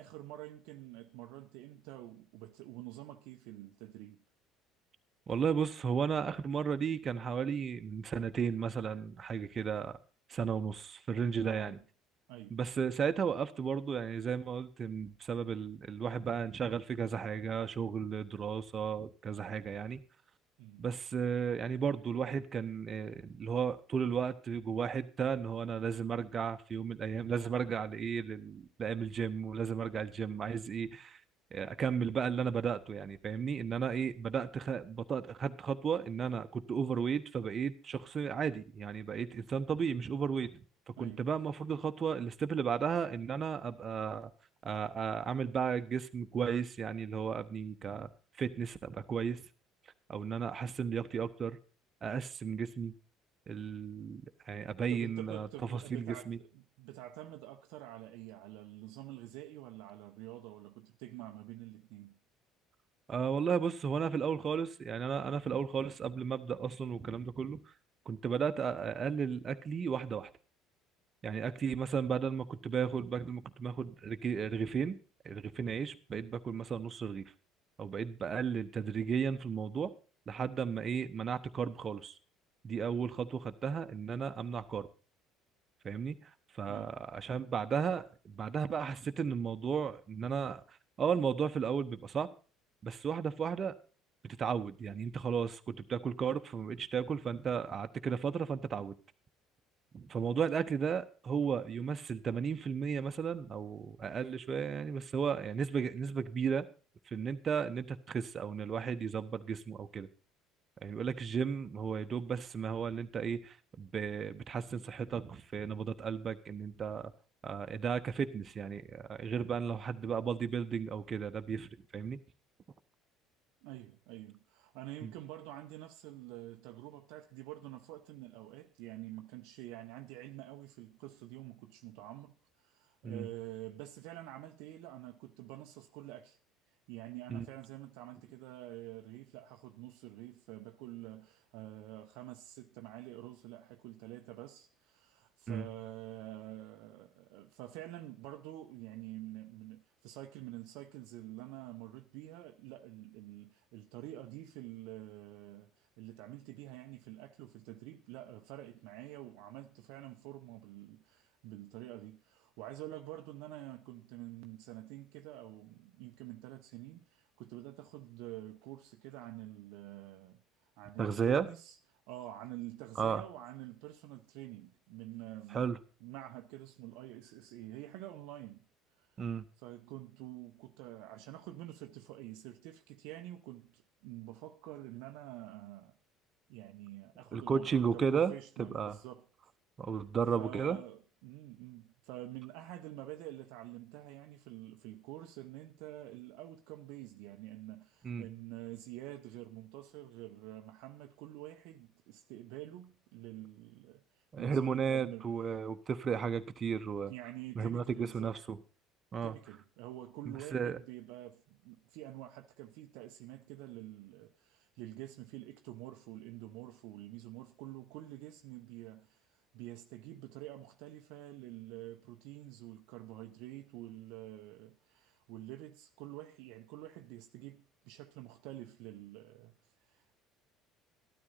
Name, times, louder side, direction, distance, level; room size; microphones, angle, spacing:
voice 1, 0.0-4.2 11.4-11.8 12.3-12.6 20.6-20.9 41.0-41.3 54.9-62.2 86.7-87.0 123.6-136.4 136.9-170.4 170.8-171.8 172.1-175.7 176.0-178.7 179.0-179.1 179.6-185.9 186.5-189.3 190.3-205.3 207.1-208.3 209.2-219.3 219.5-229.6 229.9-230.1, right 16 dB, 70° right, 0.8 m, -48 dB
voice 2, 5.3-10.0 10.3-11.8 12.5-20.0 20.8-31.2 31.5-40.6 40.9-44.3 44.6-48.1 48.4-49.4 50.1-51.6 52.0-52.9 53.5-56.4 63.1-67.6 68.1-70.3 71.2-75.0 75.2-77.3 77.8-79.9 80.3-82.1 82.6-84.9 85.8-92.3 92.8-93.7 94.2-98.9 99.9-106.7 107.1-110.1 110.8-117.1 117.4-122.2 125.0-125.1 133.0-133.3 137.3-137.5 145.5-145.7 171.0-171.5 172.9-173.2 175.5-175.8 179.2-179.4 187.3-188.3 188.6-189.0 189.8-190.8 198.0-198.3 204.3-207.1 207.5-208.6 209.1-209.4 210.3-210.8, right 7 dB, 40° right, 1.0 m, -34 dB
13.0 x 12.5 x 4.1 m
hypercardioid pair, 60°, 0 cm